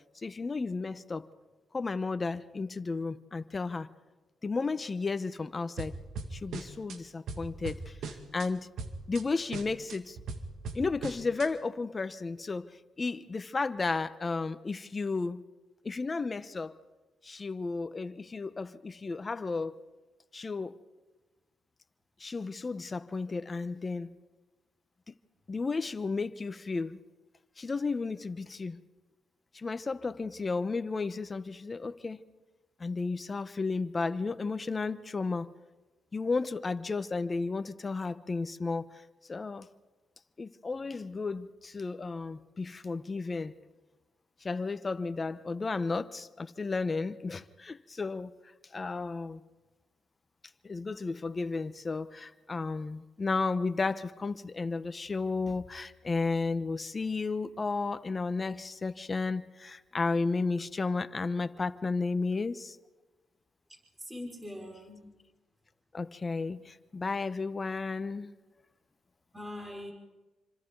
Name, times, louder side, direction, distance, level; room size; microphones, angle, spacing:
voice 1, 0.2-1.3 1.7-3.9 4.4-6.0 6.3-8.7 9.1-10.2 10.7-12.7 13.0-15.4 15.8-16.7 17.2-19.8 20.3-20.8 22.2-24.1 25.1-25.2 25.5-27.0 27.6-28.8 29.5-32.2 32.8-35.5 36.1-38.9 39.3-39.7 40.4-43.5 44.4-48.3 48.7-49.4 50.6-62.7 65.9-68.3, left 4 dB, 30° left, 1.1 m, -33 dB
sound 1, 5.8-7.0 7.3-8.5 8.8-9.2 9.5-11.5, right 4 dB, 70° right, 2.2 m, -39 dB
voice 2, 64.0-65.1 69.3-69.9, left 1 dB, 15° right, 5.6 m, -42 dB
27.0 x 26.0 x 4.1 m
cardioid pair, 90°, 0 cm